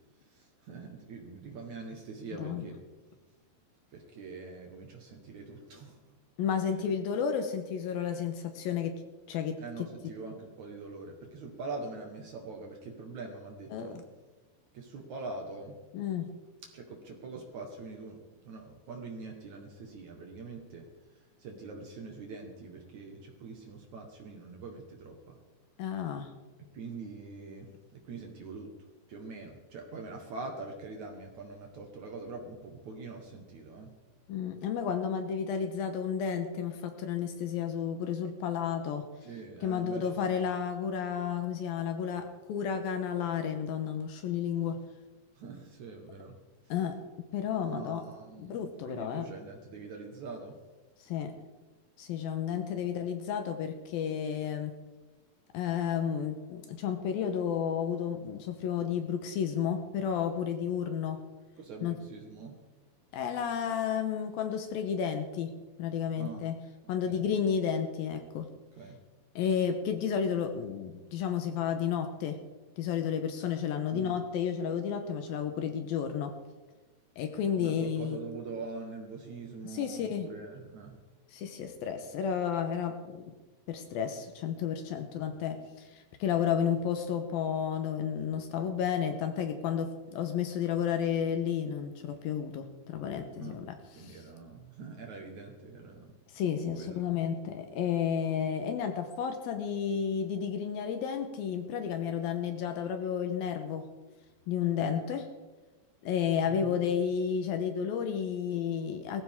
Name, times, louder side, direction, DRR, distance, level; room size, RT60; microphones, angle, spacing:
voice 1, 0.3-2.9 3.9-6.0 6.6-6.9 9.6-14.0 14.7-15.8 16.6-25.4 26.6-33.9 39.2-40.4 45.4-46.4 47.6-48.6 48.8-50.6 61.6-62.6 66.2-66.4 66.8-67.3 68.8-69.0 73.9-74.2 77.5-81.0 85.1-85.3 93.4-93.6 93.9-96.2 96.7-97.1 106.5-106.9, right 3 dB, 60° right, 2 dB, 2.3 m, -44 dB
voice 2, 6.4-9.0 9.3-9.9 13.7-14.0 15.9-16.3 25.8-26.3 34.3-39.1 39.6-44.8 46.7-47.0 47.3-48.0 48.4-49.3 51.0-51.4 52.0-54.8 55.5-61.2 61.8-62.0 63.1-66.6 66.9-68.5 69.4-72.4 72.8-76.3 77.2-78.2 79.7-80.3 81.3-83.3 83.7-93.7 94.0-94.2 96.3-103.9 104.5-105.3 106.0-109.2, left 8 dB, 75° left, 6 dB, 2.6 m, -32 dB
19.0 x 15.0 x 3.7 m, 1.2 s
omnidirectional pair, 4.7 m